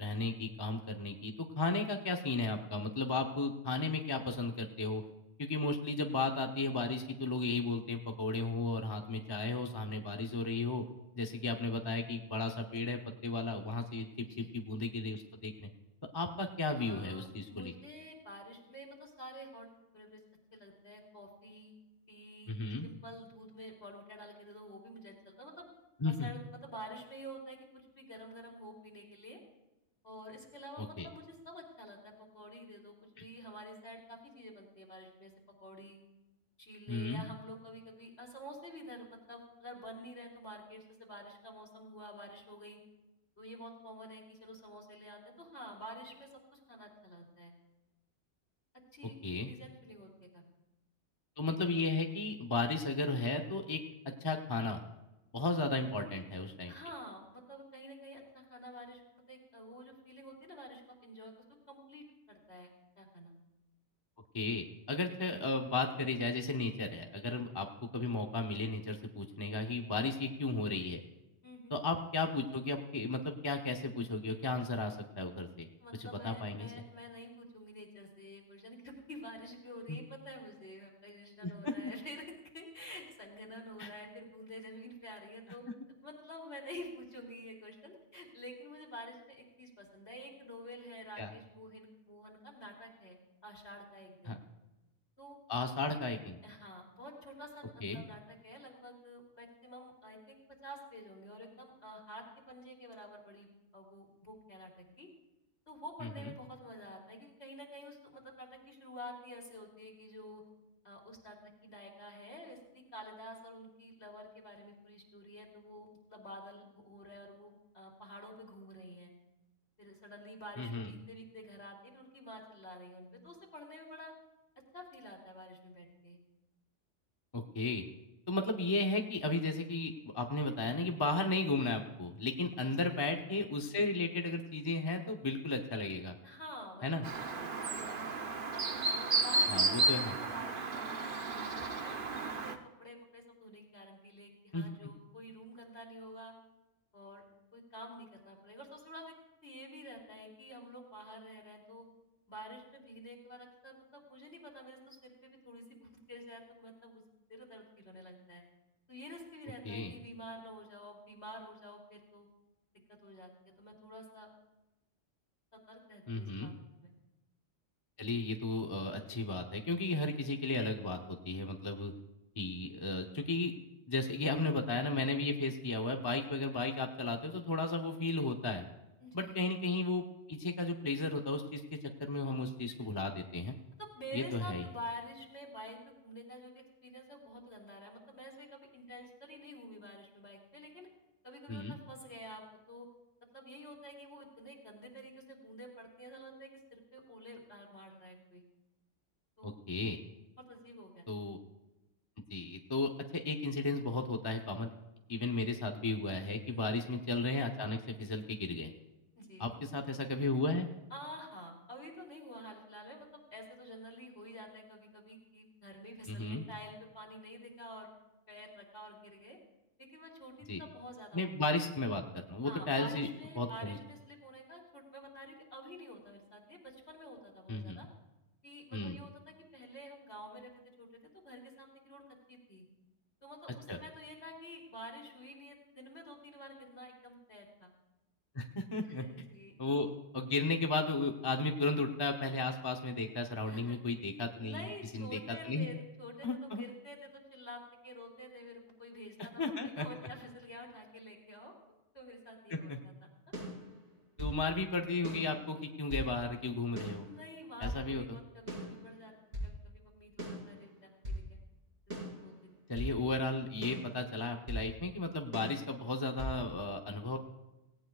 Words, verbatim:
रहने की, काम करने की। तो खाने का क्या सीन है आपका? मतलब आप खाने में क्या पसंद करते हो? क्योंकि मोस्टली जब बात आती है बारिश की तो लोग यही बोलते हैं पकौड़े हों और हाथ में चाय हो, सामने बारिश हो रही हो। जैसे कि आपने बताया कि बड़ा-सा पेड़ है पत्ते वाला, वहाँ से छिप-छिप की बूँदें गिर रही है उसको देख रहे हैं। तो आपका क्या व्यू है उस चीज़ को लेके? मुझे बारिश में मतलब सारे हॉट बेवरेज अच्छे लगते हैं। कॉफ़ी, टी, हुँ, हुँ। सिंपल दूध में बॉर्नविटा डाल के दे दो, वो भी मुझे अच्छा लगता है। मतलब अ, सर्द मतलब बारिश में ये होता है कि कुछ भी गरम-गरम हो पीने के लिए। और इसके अलावा ओके। मतलब मुझे सब अच्छा लगता है, पकौड़ी दे दो, कुछ भी। हमारी साइड काफ़ी चीज़ें बनती हैं बारिश में, जैसे पकौड़ी, चीले, हुँ, या हम लोग कभी-कभी अ, समोसे भी इधर मतलब अगर बन नहीं रहे हैं तो मार्केट से, जैसे बारिश का मौसम हुआ, बारिश हो गई, तो ये बहुत कॉमन है कि चलो समोसे ले आते हैं। तो हाँ, बारिश में सब कुछ खाना अच्छा लगता है। अच्छी ओके। प्लीज़ेंट फीलिंग होती है काफ़ी। तो मतलब ये है कि बारिश अगर है तो एक अच्छा खाना बहुत ज़्यादा इम्पोर्टेंट है उस टाइम पे। हाँ, मतलब कहीं न कहीं अच्छा खाना बारिश में, मतलब एक अ, वो जो फीलिंग होती है ना बारिश को आप एन्जॉय कर, उसको कंप्लीट करता है अच्छा खाना। ओके। अगर च अ, बात करी जाए जैसे नेचर है, अगर आपको कभी मौका मिले नेचर से पूछने का कि बारिश ये क्यों हो रही है? हुँ, तो हुँ। आप क्या पूछोगे? आपके मतलब क्या कैसे पूछोगे और क्या आंसर आ सकता है उधर से? कुछ मतलब बता मैं पाएँगे मैं इसे? मैं नहीं पूछूँगी नेचर से ये क्वेश्चन क्योंकि बारिश क्यों हो रही है पता है मुझे। वेपराइज़ेशन हो रहा है, फिर संघनन हो रहा है, फिर बूँदें ज़मीन पे आ रही हैं, तो मतलब मैं नहीं पूछूँगी ये क्वेश्चन। लेकिन मुझे बारिश में एक चीज़ पसंद है, एक नोवेल है क्या? राकेश मोहिन मोहन का, नाटक है आषाढ़ का एक हाँ, दिन। तो आषाढ़ का एक दिन। हाँ, बहुत छोटा-सा ओके, मतलब नाटक है, लगभग मैक्सिमम आई थिंक पचास पेज होंगे, और एकदम अ, हाथ के पंजे के बराबर बड़ी अ, वो बुक है नाटक की। तो वो हुँ, पढ़ने में हुँ, बहुत मज़ा आता है, क्योंकि कहीं न कहीं उस मतलब नाटक की शुरुआत ही ऐसे होती है कि जो अ, उस नाटक की नायिका है, बेसिकली कालिदास और उनकी लवर के बारे में पूरी स्टोरी है। तो वो मतलब बादल हो हो रहे हैं और वो अ, पहाड़ों पे घूम रही हैं। फिर सडनली हुँ, बारिश में हुँ। भीगते-भीगते घर आती हैं, फिर उनकी माँ चिल्ला रही है उन पे, तो उसे पढ़ने में बड़ा अच्छा फ़ील आता है बारिश में बैठ के। ओके। तो मतलब ये है कि अभी जैसे कि आपने बताया ना कि बाहर नहीं घूमना है आपको, लेकिन अंदर बैठ के उससे रिलेटेड अगर चीज़ें हैं तो बिल्कुल अच्छा लगेगा, हाँ, है ना? मतलब हाँ, बाहर हाँ, वो तो निकलो है। मतलब बारिश में भीगो, मतलब पूरे कपड़े-वपड़े सब धोने की गारंटी ले कि हाँ, जो कोई रूम गंदा नहीं होगा और कोई काम नहीं करना पड़ेगा। और सबसे बड़ा दिक्कत ये भी रहता है कि हम लोग बाहर रह रहे हैं, तो बारिश में भीगने के बाद अक्सर मतलब मुझे नहीं पता, मेरे तो सिर पे भी थोड़ी-सी बूँद गिर जाए तो मतलब मुझ सिर दर्द फ़ील होने लगता है। तो ये रिस्क भी रहता ओके। है कि बीमार ना हो जाओ, अब बीमार हो जाओ फिर तो दिक्कत हो जाती है। तो मैं थोड़ा-सा सतर्क रहती हुँ, हूँ इस हुँ। मामले में। चलिए ये तो अ, अच्छी बात है क्योंकि हर किसी के लिए अलग बात होती है मतलब कि अ, चूँकि जैसे कि आपने बताया ना मैंने भी ये फेस किया हुआ है, बाइक पे अगर बाइक आप चलाते हो तो थोड़ा-सा वो फ़ील होता है। बट जी। कहीं न कहीं वो पीछे का जो प्लेज़र होता है उस चीज़ के चक्कर में हम उस चीज़ को भुला देते हैं। मतलब ये मेरे तो है साथ ही। बारिश में बाइक पे घूमने का जो एक एक्सपीरियंस है वो बहुत गंदा रहा है। मतलब मैं ऐसे कभी इंटेंशनली नहीं घूमी बारिश में बाइक पे, लेकिन कभी-कभी हुँ। मतलब फँस गए आप तो मतलब यही होता है कि वो इतने गंदे तरीके से बूँदें पड़ती हैं, ऐसा लगता है कि सिर पे ओले अ, मार रहा है कोई। तो ओके। बहुत अजीब हो गया था। तो जी, तो अच्छा एक इंसिडेंस बहुत होता है कॉमन, इवन मेरे साथ भी हुआ है कि हुँ, बारिश में चल रहे हैं अचानक से फिसल के गिर गए। जी। आपके साथ ऐसा कभी हुआ है? अ, हाँ, अभी तो नहीं हुआ हाल-फिलहाल में, मतलब ऐसे तो जनरली हो ही जाता है कभी-कभी कि घर में ही हुँ, फिसल गए, हुँ। टाइल पे पानी नहीं दिखा और पैर रखा और गिर गए। लेकिन मैं छोटी थी जी। तब बहुत ज़्यादा नहीं, होता था। बारिश की मैं बात कर रहा हूँ, वो तो हाँ, टाइल्स ही बारिश में बहुत कॉमन बारिश में स्लिप होने का छोट मैं बता रही हूँ कि अभी नहीं होता मेरे साथ ये, बचपन में होता था बहुत हुँ, हुँ। ज़्यादा, कि मतलब ये हुँ, होता था कि पहले हम गाँव में रहते थे, छोटे थे, तो घर के सामने की रोड कच्ची थी। तो मतलब उस अच्छा। समय तो ये था कि बारिश हुई नहीं है, दिन में दो तीन बार गिरना एकदम तय था। जी। वो और गिरने के बाद वो आदमी तुरंत उठता है, पहले आस-पास में देखता है सराउंडिंग में कोई देखा तो नहीं है, नहीं, किसी ने देखा छोटे तो नहीं थे छोटे थे तो है। गिरते थे तो चिल्लाते के रोते थे, फिर कोई भेजता था मम्मी को, बच्चा फिसल गया उठा के लेके आओ। तो मेरे साथ ये होता था। तो मार भी पड़ती होगी आपको कि क्यों गए बाहर, क्यों घूम रहे हो? नहीं, मार ऐसा भी थोड़ी होता बहुत कभी-कभी पड़ जाती थी, कभी-कभी मम्मी थोड़ा-सा अरे बेटा गिर गया, फिर रोती थी। चलिए ओवरऑल ये पता चला आपकी लाइफ में कि मतलब बारिश का बहुत ज़्यादा अ, अनुभव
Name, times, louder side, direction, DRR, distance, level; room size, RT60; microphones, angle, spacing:
voice 1, 0.0-5.0 5.4-10.8 11.2-15.7 16.1-17.7 22.5-22.9 26.0-26.3 30.8-31.1 36.9-37.2 49.2-49.5 51.4-53.8 54.2-54.8 55.3-56.7 64.3-67.7 67.9-71.0 71.7-75.7 76.0-76.7 79.9-80.0 81.4-81.7 83.8-83.9 91.2-91.3 94.3-94.4 95.5-96.4 97.8-98.0 106.2-106.3 120.6-120.9 127.3-127.8 128.3-136.2 136.8-137.0 139.5-140.1 144.5-144.7 159.6-159.9 166.1-166.5 168.0-171.9 172.4-173.5 173.9-178.6 179.1-183.5 184.1-184.6 191.5-191.8 199.4-200.0 201.1-201.4 202.3-204.7 205.1-208.7 209.4-210.7 216.1-216.4 220.5-220.6 221.1-222.0 222.3-223.1 223.4-223.8 227.5-227.8 228.7-229.0 233.7-233.8 238.3-239.1 239.6-244.6 244.9-245.2 245.4-245.7 246.2-246.6 249.4-249.9 252.5-252.8 254.2-257.1 257.6-258.0 262.7-267.2, left 3 dB, 25° left, 4 dB, 0.8 m, -34 dB
voice 2, 14.1-14.5 16.7-19.7 19.9-20.2 20.5-21.8 22.1-22.5 22.8-25.7 26.0-27.6 27.9-29.4 30.0-35.3 35.6-36.0 36.6-42.8 43.4-47.5 48.9-49.2 49.5-50.4 55.7-56.1 56.7-59.0 59.3-62.7 63.0-63.3 71.4-71.8 75.8-82.2 82.5-85.6 86.0-94.4 95.2-95.4 96.4-104.7 105.0-105.1 105.7-110.4 110.8-111.4 111.6-119.1 119.8-124.1 124.7-126.2 132.6-133.1 136.2-136.9 137.3-138.1 138.9-146.3 146.9-147.2 147.5-149.1 149.4-151.8 152.3-157.0 157.3-158.4 158.9-162.3 162.9-163.3 163.6-164.3 165.5-166.9 179.0-179.4 182.8-183.0 183.8-190.9 191.2-192.9 193.3-198.4 199.4-199.5 200.4-201.0 206.5-206.8 209.2-209.6 210.9-217.9 218.3-219.4 219.9-221.3 222.4-227.9 228.4-230.5 230.8-230.9 231.1-232.0 232.3-232.6 233.2-237.7 238.8-239.5 243.4-243.8 244.4-251.5 251.9-253.1 257.0-259.1 259.4-261.4 261.9-262.5, equal, 70° left, 0 dB, 3.3 m, -49 dB
Chirp tweet, 137.0-142.5, right 2 dB, 50° right, 1.0 m, -33 dB
sound 1, 253.3-254.4 255.0-256.1 256.8-257.8 258.5-259.5 260.2-261.3 261.9-262.9 263.6-264.7 265.3-266.4, equal, 75° right, 6.1 m, -41 dB
17.5 x 17.5 x 2.4 m, 0.99 s
omnidirectional pair, 1.2 m